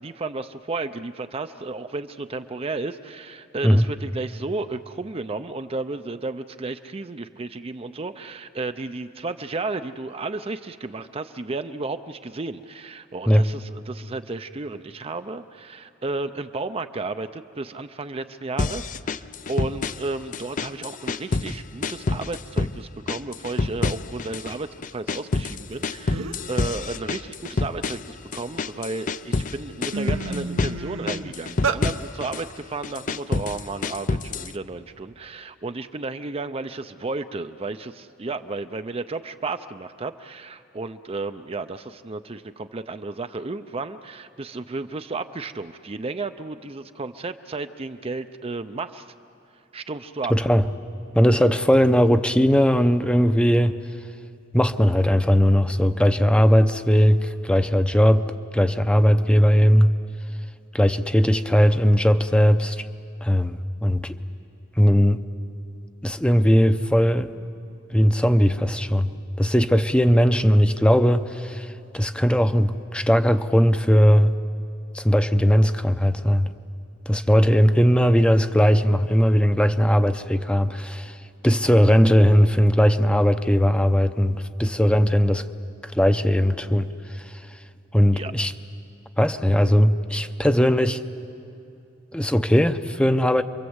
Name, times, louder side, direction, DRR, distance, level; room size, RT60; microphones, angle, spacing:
voice 1, 0.0-49.1 49.7-50.4 88.1-88.3, right 3 dB, 30° right, 9 dB, 0.6 m, -33 dB
sound 1, 18.6-20.1 20.3-21.6 21.8-22.8 23.1-24.5 24.8-29.5 29.8-30.8 31.1-32.4 32.8-34.5, left 3 dB, 40° left, 0.5 m, -27 dB
sound 2, 25.7-25.8 26.1-26.5 27.0-28.5 29.1-29.3 29.6-31.8, right 4 dB, 80° right, 1.1 m, -31 dB
voice 2, 50.3-50.6 51.1-53.8 54.5-58.2 58.5-59.9 60.7-62.8 63.2-64.2 64.8-65.2 66.0-67.3 67.9-69.1 69.4-74.3 74.9-76.5 77.1-81.2 81.4-85.5 85.8-86.9 87.3-87.4 87.9-88.5 89.2-91.0 92.1-93.4, equal, 5° left, 9 dB, 0.7 m, -18 dB
28.5 x 23.5 x 8.0 m, 2.6 s
head